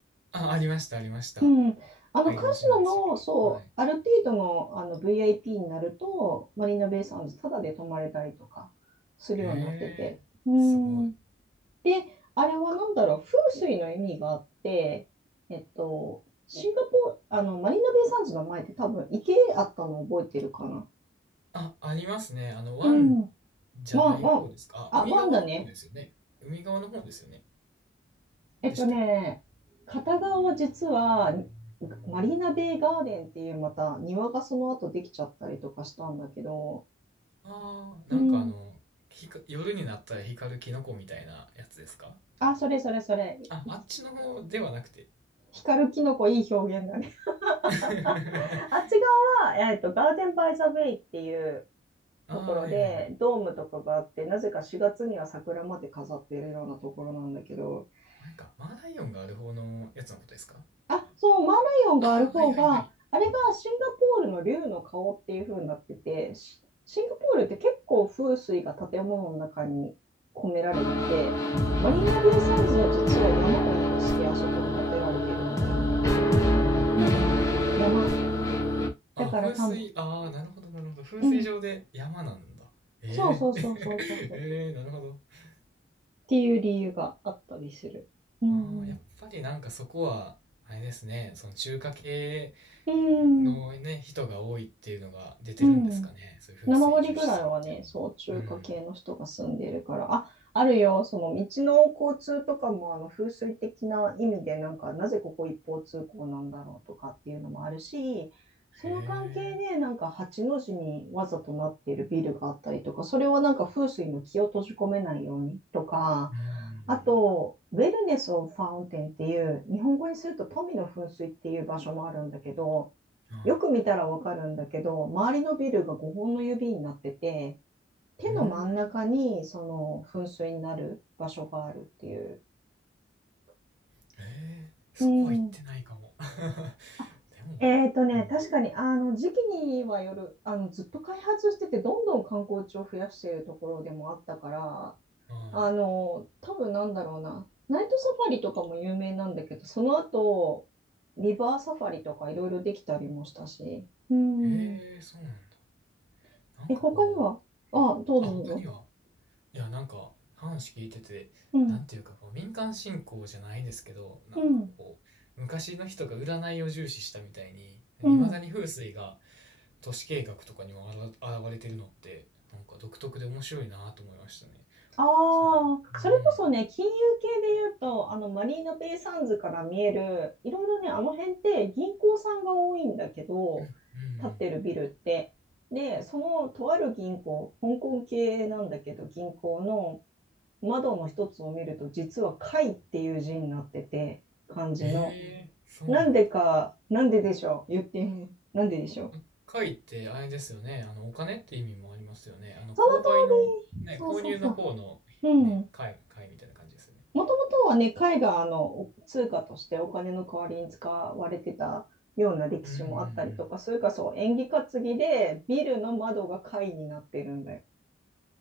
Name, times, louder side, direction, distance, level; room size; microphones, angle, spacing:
voice 1, 0.3-1.5 2.3-2.7 3.4-3.6 9.4-10.1 10.8-11.1 21.5-23.2 23.7-26.1 26.4-27.4 28.7-28.8 37.4-38.7 39.1-42.2 43.5-45.0 47.6-48.9 52.3-53.1 58.2-60.6 62.0-62.9 71.9-72.5 77.0-77.3 79.2-82.7 83.0-85.5 88.5-90.3 90.6-92.9 93.4-97.4 97.7-97.8 98.3-98.8 108.7-109.6 116.3-117.0 123.3-123.5 128.2-128.9 134.2-137.6 145.3-145.6 154.4-155.5 156.6-157.3 158.2-158.8 159.5-164.4 164.8-172.2 172.5-174.9 176.0-176.3 183.6-184.4 194.8-196.1 199.1-199.2 199.5-203.5 203.8-205.2 205.4-206.9 212.6-213.4, right 1 dB, 70° right, 1.0 m, -37 dB
voice 2, 1.4-1.7 2.1-8.7 9.2-10.1 10.5-11.1 11.8-12.0 12.4-14.4 14.6-15.0 15.5-16.2 16.5-20.8 22.8-23.2 23.9-24.4 24.9-25.6 28.6-29.3 29.9-31.5 32.0-36.8 38.1-38.5 42.4-43.5 45.6-51.6 52.5-57.8 60.9-62.8 63.1-65.8 66.1-66.5 66.9-69.9 70.3-71.3 71.8-76.0 77.0-77.4 77.8-78.1 79.2-79.8 81.2-81.5 83.1-84.0 86.3-88.0 88.4-89.0 92.9-93.6 95.6-96.1 96.7-100.3 100.5-108.3 108.8-122.9 123.4-127.5 128.2-132.4 135.0-135.5 137.6-144.9 145.5-147.4 147.7-150.6 151.2-153.8 154.1-154.8 156.7-157.4 157.7-158.6 161.5-161.8 164.3-164.7 168.0-168.4 175.0-183.6 184.2-185.3 185.7-190.0 190.6-194.1 194.5-195.1 195.9-199.1 202.8-203.6 204.0-204.5 205.2-205.7 207.1-211.8 212.2-217.6, right 2 dB, 40° right, 0.6 m, -27 dB
sound 1, 70.7-78.9, left 1 dB, 20° left, 0.6 m, -25 dB
3.3 x 2.1 x 3.2 m
head